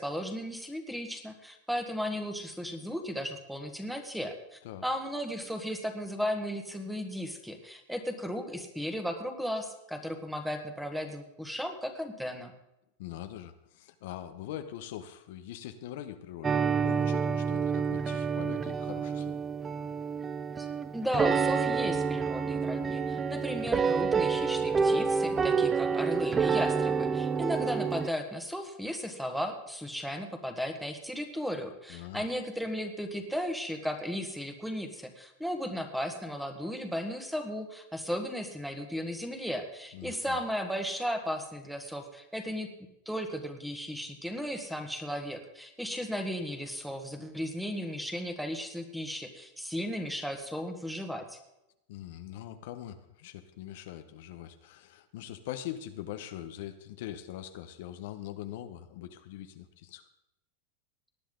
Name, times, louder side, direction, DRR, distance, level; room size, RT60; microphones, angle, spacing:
voice 1, 0.0-12.5 20.6-20.7 20.9-42.7 43.0-51.4, equal, ahead, 6 dB, 1.7 m, -35 dB
voice 2, 13.0-19.4 31.9-32.3 39.9-40.4 51.9-60.1, left 12 dB, 70° left, 9 dB, 1.1 m, -42 dB
sound 1, 16.4-28.1, right 5 dB, 20° right, 0.5 m, -28 dB
18.5 x 10.0 x 3.9 m, 0.87 s
supercardioid pair, 135°, 0 cm